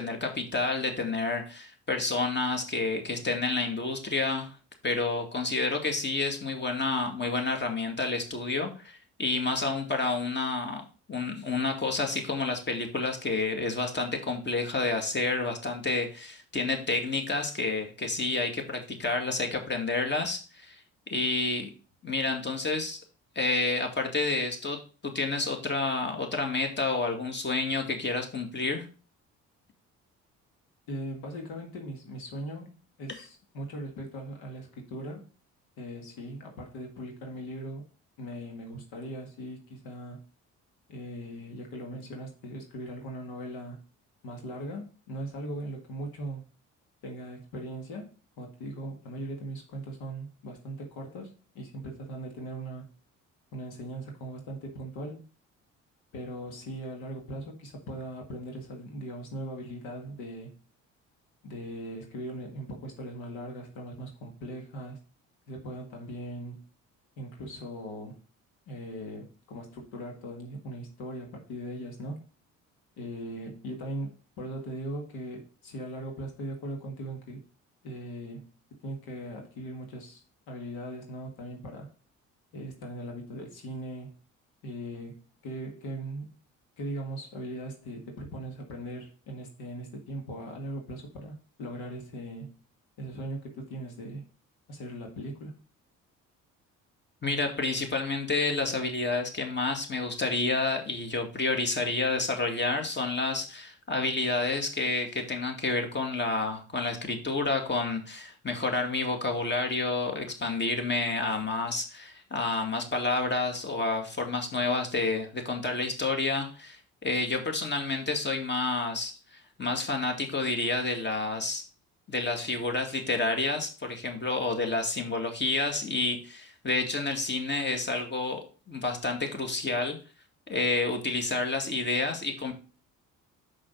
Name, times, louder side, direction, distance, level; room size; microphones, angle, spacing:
voice 1, 0.0-4.5 4.8-20.8 21.1-21.7 22.0-23.0 23.4-28.9 97.2-121.6 122.1-128.4 128.7-130.0 130.5-132.5, left 3 dB, 30° left, 2.1 m, -29 dB
voice 2, 30.9-32.7 33.0-35.3 35.8-37.8 38.2-40.2 40.9-43.8 44.2-46.4 47.0-48.1 48.4-52.9 53.5-55.3 56.1-60.5 61.4-65.0 65.5-66.6 67.2-68.2 68.7-72.2 73.0-77.4 77.8-78.5 78.8-81.9 82.5-84.1 84.6-86.3 86.8-92.5 93.0-94.3 94.7-95.6, right 1 dB, 80° left, 1.9 m, -39 dB
6.3 x 6.1 x 3.9 m
supercardioid pair, 60°, 36 cm